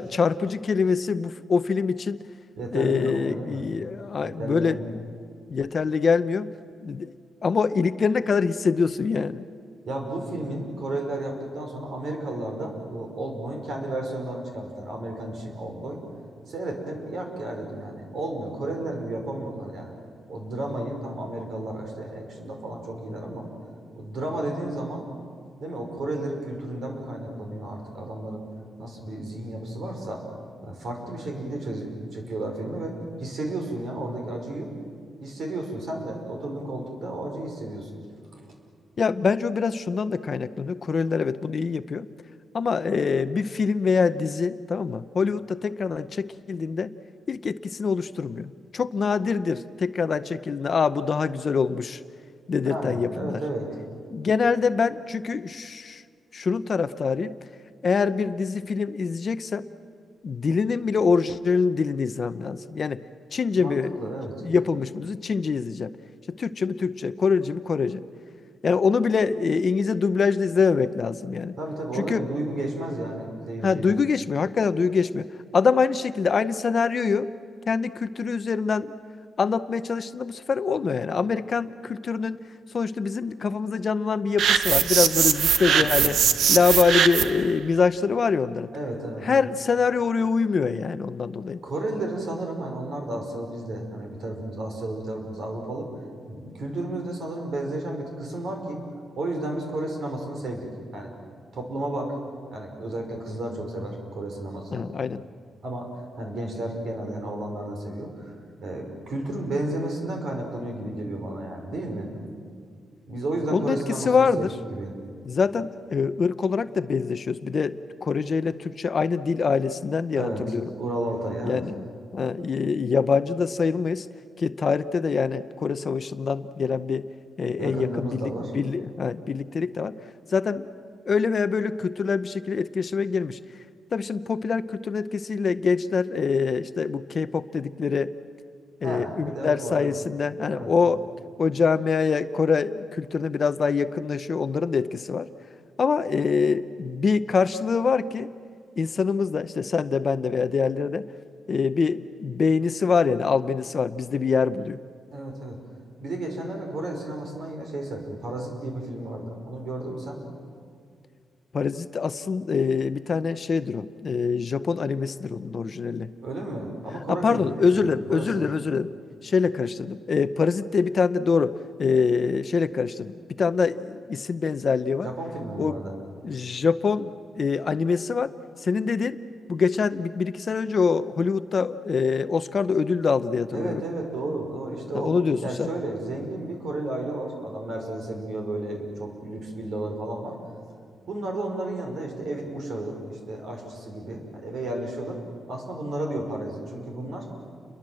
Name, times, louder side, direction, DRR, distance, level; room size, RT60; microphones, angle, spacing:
voice 1, 0.0-2.2 2.7-4.8 5.5-6.5 6.8-7.1 7.4-9.4 39.0-42.1 42.5-46.9 47.3-52.0 52.5-53.4 54.1-56.0 56.3-57.4 57.8-59.7 60.2-63.0 63.3-64.1 64.4-65.9 66.4-68.0 68.6-71.6 72.1-72.2 73.6-75.3 75.5-77.3 77.7-78.9 79.4-82.4 82.7-86.2 86.5-88.7 89.2-91.6 104.7-105.2 113.5-114.5 115.2-120.7 121.5-121.8 122.1-124.1 124.4-127.1 127.4-129.9 130.3-130.7 131.1-133.4 133.9-138.1 138.8-141.0 141.4-145.3 145.8-148.3 148.8-151.0 151.5-154.8 161.5-166.1 167.1-168.9 169.2-175.1 175.6-175.8 176.2-179.2 179.5-183.8 184.9-185.7, left 5 dB, 40° left, 12 dB, 0.7 m, -25 dB
voice 2, 2.6-3.6 4.2-4.9 9.8-16.0 16.5-19.9 20.3-23.5 24.0-25.0 25.6-28.4 28.8-30.2 30.6-34.7 35.2-37.9 38.3-38.6 52.7-53.8 63.6-64.4 71.6-73.8 85.6-86.1 88.7-89.3 91.6-95.9 96.3-98.8 99.2-101.1 101.5-102.1 102.5-104.8 105.6-112.1 113.1-114.9 120.1-121.6 127.6-128.5 138.8-140.0 140.5-140.7 155.1-155.6 156.0-160.2 166.2-168.5 175.0-175.9 183.5-185.1 185.4-190.4 191.1-195.2 195.5-197.3, right 1 dB, 60° right, 2 dB, 5.5 m, -32 dB
sound 1, 84.4-87.5, right 8 dB, 80° right, 0.9 m, -21 dB
29.5 x 22.5 x 7.7 m, 2.2 s
wide cardioid pair, 155°, 0 cm